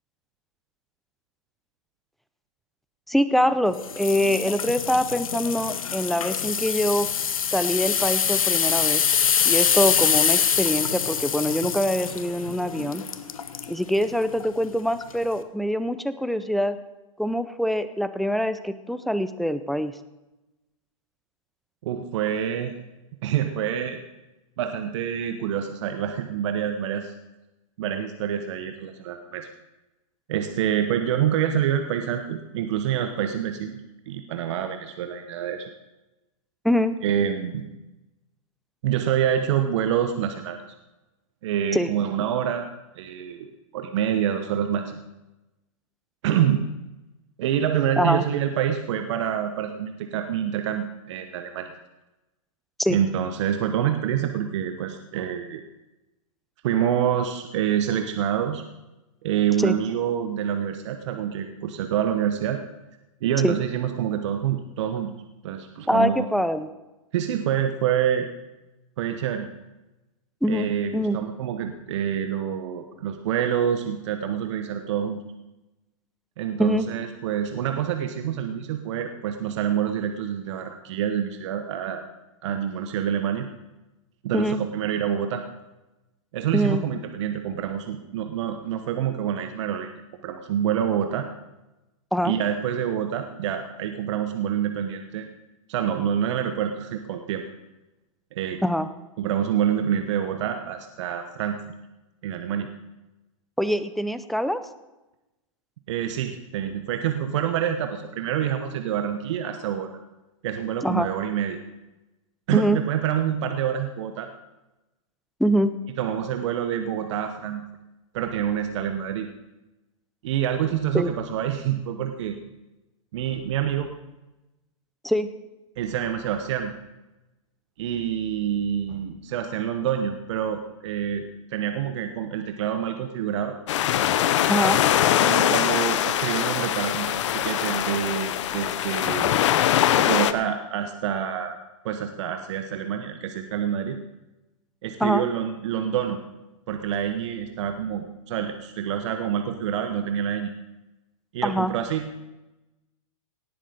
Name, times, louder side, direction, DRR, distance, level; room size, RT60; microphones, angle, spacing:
voice 1, 3.1-7.1 7.5-9.0 9.5-13.0 13.7-16.8 17.2-20.0 36.6-37.0 41.7-41.9 48.0-48.2 52.8-53.0 59.6-59.7 63.4-63.6 65.9-66.7 70.4-71.2 76.6-76.9 84.3-84.6 86.5-86.9 92.1-92.4 98.6-98.9 103.6-104.7 110.8-111.1 112.5-112.8 115.4-115.8 120.9-121.1 125.0-125.3 134.5-134.8 145.0-145.2 151.4-151.7, equal, ahead, 12 dB, 0.5 m, -24 dB
sound 1, 3.8-13.7 14.2-14.5 15.0-15.1, left 7 dB, 90° left, 1.0 m, -24 dB
voice 2, 21.8-22.8 23.2-24.0 24.6-27.1 27.8-29.5 30.3-33.8 34.1-35.7 37.0-37.7 38.8-40.6 41.4-42.7 42.9-45.0 46.2-46.6 47.4-51.7 52.9-55.6 56.6-58.6 59.2-62.6 63.2-65.1 65.4-66.3 67.1-68.3 69.0-69.5 70.5-75.2 76.4-82.0 82.4-83.5 84.2-85.4 86.3-89.9 90.2-91.3 92.2-95.3 95.7-97.4 98.3-98.6 99.2-101.6 102.2-102.7 105.9-109.9 110.4-111.6 112.5-114.3 116.0-117.6 118.1-119.3 120.2-122.4 123.1-123.9 125.8-126.7 127.8-133.5 135.2-139.4 140.0-144.0 144.8-146.2 146.7-150.5 151.3-152.2, right 9 dB, 60° right, 7 dB, 1.1 m, -27 dB
sound 2, 133.7-140.3, left 11 dB, 60° left, 0.8 m, -22 dB
18.0 x 7.5 x 5.2 m, 1.0 s
hypercardioid pair, 130°, 17 cm